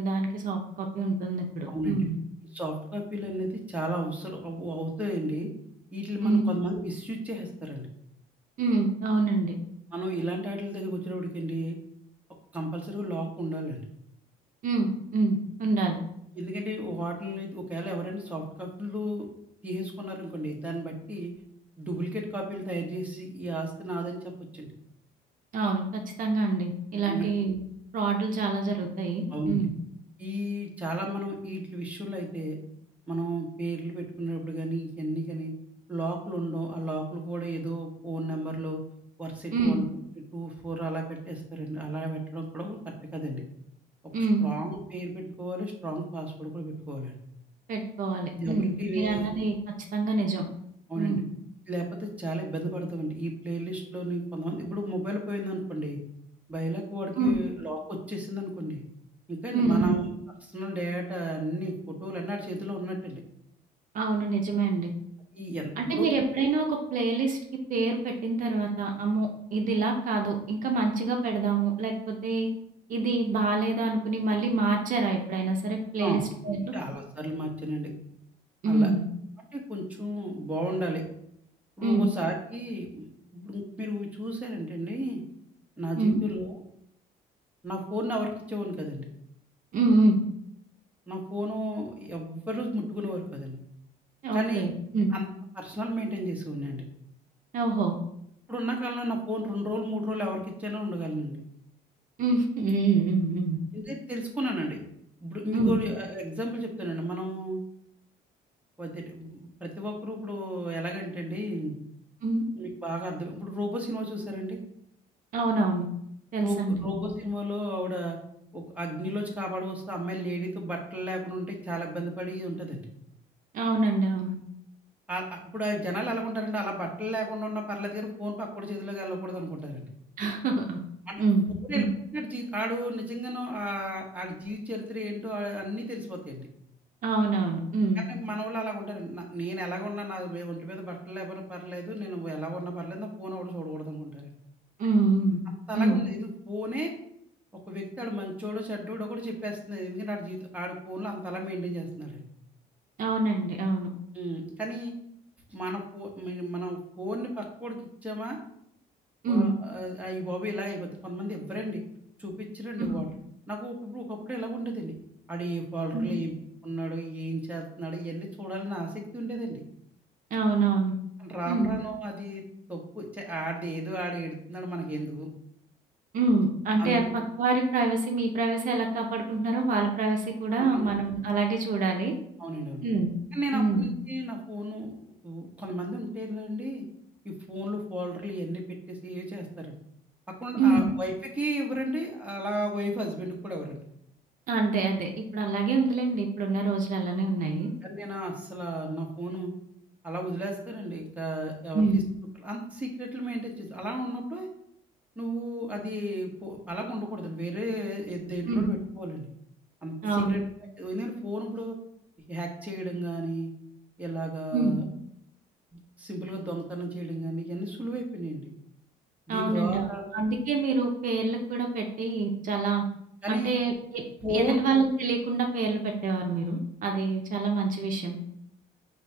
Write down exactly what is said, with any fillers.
దానికి soft copy ఉంటుందిప్పుడు. అవునండి. హ్మ్. ఈ సాఫ్ట్ కాపీలనేది చాలా అవసరం అవ్ అవుతాయండి. ఈటిలిని మనం హ్మ్. కొంతమంది మిస్‌యూజ్ చేసేస్తారండి. హ్మ్. అవునండి. మనం ఇలాంటి ఆటిల దగ్గరికొచ్చేటప్పటికండి, ఒక కంపల్సరీగా లాక్ ఉండాలండి. హ్మ్. హ్మ్. ఉండాలి. ఎందుకంటే వాటిల్ని ఒకవేళ ఎవరైనా సాఫ్ట్ కాపీలు తీసేసుకున్నారనుకోండి, దాన్ని బట్టి డూప్లికేట్ కాపీలు తయారు చేసి, ఈ ఆస్తి నాదని చెప్పొచ్చండి. అవును. ఖచ్చితంగా అండి. ఇలాంటి మ ఫ్రాడ్‌లు చాలా జరుగుతాయి. హ్మ్. అవునండి. ఈ చాలా మనం ఈట్లి విషయంలో అయితే, మనం పేర్లు పెట్టుకునేటప్పుడు గాని, ఇయన్నీ గాని లాకులుండవు. ఆ లాకులు కూడా ఏదో ఫోను నంబర్‌లు వరుసెట్టి హ్మ్. One two three two four అలా పెట్టేస్తారండి. అలా పెట్టడం కూడా కరెక్ట్ కాదండి. ఒక హ్మ్. స్ట్రాంగ్ పేరు పెట్టుకోవాలి. స్ట్రాంగ్ పాస్‌వర్డ్ కూడా పెట్టుకోవాలండి. పెట్టుకోవాలి. హ్మ్. ఎవరికీ మీరన్నది ఖచ్చితంగా నిజం. హ్మ్. అవునండి. లేపోతే చాలా ఇబ్బంది పడతామండి. ఈ ప్లే లిస్ట్‌లోని కొంతమంది ఇప్పుడు మొబైల్ పోయిందనుకోండి, బై లక్ వాడికి హ్మ్. లాకొచ్చేసిందనుకోండి, ఇంకా హ్మ్. మన పర్సనల్ డేటా అన్నీ ఫోటోలన్నీ ఆడి చేతిలో ఉన్నట్టండి. అవును. నిజమే అండి. ఈ ఎంత అంటే ఇప్పుడు మీరెప్పుడైనా ఒక ప్లే లిస్ట్‌కి పేరు పెట్టిన తర్వాత, అమ్మో! ఇదిలా కాదు, ఇంకా మంచిగా పెడదాము, లేకపోతే ఇది బాలేదు అనుకుని మళ్ళీ మార్చారా ఎప్పుడైనా సరే ప్లే ఆ! లిస్ట్ పేర్లు? చాలా సార్లు మార్చానండి. అలా హ్మ్. అంటే కొంచెం బావుండాలి. ఇప్పుడు హ్మ్. ఒక్కోసారి ఇప్పుడు మీరు చూసారంటే అండి, నా హ్మ్. జీవితంలో నా ఫోన్‌ని ఎవరికీ ఇచ్చేవాడిని కాదండి. హ్మ్. హ్మ్. నా ఫోను ఎవ్వరు ముట్టుకునేవారు కాదండి. కానీ ఓకే. హ్మ్. అంత పర్సనల్ మెయింటైన్ చేసేవాడినండి. ఓహో! ఇప్పుడున్న కాలంలో నా ఫోను రెండు రోజులు, మూడు రోజులు ఎవరికిచ్చైనా ఉండగలనండి. హ్మ్. హ్మ్. హ్మ్. హ్మ్. ఎందుకంటే తెలుసుకున్నానండి. ఇప్పుడు మీకు హ్మ్. ఎ ఎగ్జాంపుల్ చెప్తానండి. మనం వదటి ప్రతి ఒక్కరు ఇప్పుడు ఎలాగంటే అండి, హ్మ్. మీకు బాగా అర్థం ఇప్పుడు 'రోబో' సినిమా చూసారండి? అవునవును. రోబో తెలుసండి. 'రోబో' సినిమాలో ఆవిడ ఒక అగ్నిలోంచి కాపాడుకొస్తే ఆ అమ్మాయి లేడీతో బట్టలు లేకుండా ఉంటే చాలా ఇబ్బంది పడి ఉంటదండి. అవునండి. అవును. ఆహ్, అప్పుడు ఆ జనాలు ఎలాగుంటారంటే అలా బట్టలు లేకుండా ఉన్నా పర్లేదు గానీ ఫోను పక్కోడి చేతిలోకి ఎళ్ళకూడదనుకుంటారండి. అంటే హ్మ్. ఫోను హ్మ్. ఎళ్ళిపోతే ఆడి జీ ఆడు నిజంగాను ఆహ్, ఆడి జీవిత చరిత్ర ఏంటో ఆహ్, అన్నీ తెలిసిపోతాయండి. అవునవును. హ్మ్. కానీ మనోళ్ళు అలాగుంటారండి. న నేనెలాగున్నా నా మీ ఒంటి మీద బట్టలు లేకపోయినా పర్లేదు. నేను ఎలాగున్నా పర్లేదు. నా ఫోను ఎవడు చూడకూడదనుకుంటారండి. హ్మ్. హ్మ్. హ్మ్. అంతలాగుండదు. ఎందుకు ఫోనే ఒక వ్యక్తి ఆడు మంచోడో, చెడ్డోడో కూడా చెప్పేస్తుంది. ఎందుకంటే ఆడి జీవితం ఆడి ఫోన్‌లో అంతలా మెయింటైన్ చేస్తున్నాడండి. అవునండి. అవును. హ్మ్. కానీ మన ఫో మన మనం ఫోన్‌ని పక్కోడికిచ్చామా హ్మ్. ఆహ్, ఆహ్, అయ్య బాబోయ్! ఇలా అయిపోద్ది. కొంతమంది ఇవ్వరండి. చూపిచ్చరండి హ్మ్. వాళ్ళు. నాకు ఒకప్పుడు ఒకప్పుడు ఇలాగుండేదండి. ఆడు ఏ హ్మ్. ఫోల్డర్‌లో ఏం పెట్టుకున్నాడు, ఏం చేత్తన్నాడు ఇయన్నీ చూడాలని ఆసక్తి ఉండేదండి. అవునవును. రాను హ్మ్. రాను అది తప్పు. ఛ! ఆడిదేదో ఆడు ఎడుతున్నాడు మనకెందుకు? హ్మ్. అంటే అను పక్కవారి ప్రైవసీ, మీ ప్రైవసీ ఎలా కాపాడుకుంటున్నారో వాళ్ళ ప్రైవసీ కూడా ఆ! అను మనం అలాగే చూడాలి. అవునండి. అవును. హ్మ్. కానీ నేను హ్మ్. అప్పటి నుంచి నా ఫోను కొంతమంది ఉంటేనండి, ఈ ఫోన్‌లో ఫోల్డర్‌లు ఇయన్నీ పెట్టేసి ఏయో చేస్తారండి. పక్కనున్న హ్మ్. ఆహ్, వైఫ్‌కి ఇవ్వరండి. అలా వైఫ్ హస్బెండ్‌కి కూడా ఇవ్వరండి. అంతే. అదే. ఇప్పుడు అలాగే ఉందిలెండి. ఇప్పుడున్న రోజులు అలానే ఉన్నాయి. కానీ నేను అస్సల నా ఫోను అలా వదిలేస్తానండి. ఇంకా ఎవరు హ్మ్. తీసుకుంటారో అంత సీక్రెట్‌లు మెయింటైన్ చేసి అలా ఉన్నప్పుడు నువ్వు అది ఫో అలాగ ఉండకూడదండి. వేరే ఏ హ్మ్. దేంట్లోనో పెట్టుకోవాలండి. అంత అవును. సీక్రెట్ ఎందుకంటే ఫోన్ ఇప్పుడు హ్యాక్ చేయడం గానీ, ఇలాగా హ్మ్. సింపుల్‌గా దొంగతనం చేయడం గానీ, ఇయన్నీ సులువైపోయినాయండి. దీని అవునండి. అవును. ద్వారా అందుకే మీరు పేర్లు కూడా పెట్టి చాలా కానీ అంటే ఎ ఫోన్ ఎదుటి వాళ్ళకి తెలియకుండా పేర్లు పెట్టేవారు మీరు. అది చాలా మంచి విషయం.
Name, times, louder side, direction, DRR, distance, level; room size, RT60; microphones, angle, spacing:
voice 1, 0.0-2.2 6.2-6.4 8.6-9.5 14.6-16.0 25.5-25.8 26.2-27.6 27.9-29.7 39.5-39.8 44.1-44.4 47.7-49.5 49.9-50.4 51.0-51.2 57.2-57.3 59.5-60.0 63.9-64.9 65.8-67.4 67.7-72.5 72.9-76.7 78.6-79.0 81.8-82.1 86.0-86.2 89.7-90.2 94.2-95.1 97.5-97.9 102.2-103.6 105.5-105.8 112.2-112.4 115.3-115.9 116.3-116.9 123.5-124.3 130.2-130.8 131.2-131.4 131.7-131.9 137.0-138.0 144.8-145.4 145.7-146.0 153.0-153.9 159.2-159.5 162.8-163.0 165.9-166.1 170.3-170.9 171.5-171.7 176.1-182.1 182.8-183.1 183.5-183.9 190.6-190.9 194.5-197.7 201.7-202.0 208.5-208.7 210.0-210.4 214.5-214.8 219.3-222.8 223.3-228.2, right 3 dB, 50° right, 2 dB, 0.6 m, -26 dB
voice 2, 1.7-2.0 2.5-5.5 5.9-7.9 9.9-11.8 12.5-13.9 16.3-19.3 19.6-21.3 21.8-24.7 27.0-27.2 29.3-29.7 30.2-32.6 33.1-35.5 35.9-38.8 39.2-39.8 40.1-43.4 44.2-47.1 48.4-49.3 50.9-51.2 51.7-56.0 56.5-58.8 59.3-60.1 60.4-63.2 65.3-66.1 76.0-76.2 76.7-77.9 78.7-78.9 79.5-81.0 81.8-83.0 83.3-85.2 85.8-86.5 87.6-89.1 91.1-93.6 94.3-94.7 95.1-95.3 95.5-96.8 98.5-101.4 103.7-104.8 105.2-107.6 108.8-111.8 112.6-114.6 116.4-118.2 118.5-122.9 125.1-129.9 131.1-131.2 131.7-131.9 132.1-136.5 138.0-144.3 145.7-146.9 147.7-152.2 154.1-154.9 155.5-158.4 159.3-161.8 162.2-163.1 163.5-164.9 165.3-166.3 166.6-169.6 171.2-175.3 176.8-177.1 180.6-180.8 182.4-182.8 183.3-186.8 187.2-189.7 190.4-193.8 197.8-199.5 200.0-202.0 202.4-204.5 205.2-209.3 209.8-210.4 210.8-211.8 212.3-213.5 214.0-214.8 215.7-218.5 219.3-220.1 223.2-223.5 224.2-224.6, equal, 10° right, -1 dB, 1.1 m, -33 dB
5.7 x 2.8 x 3.3 m, 0.73 s
cardioid pair, 110°, 17 cm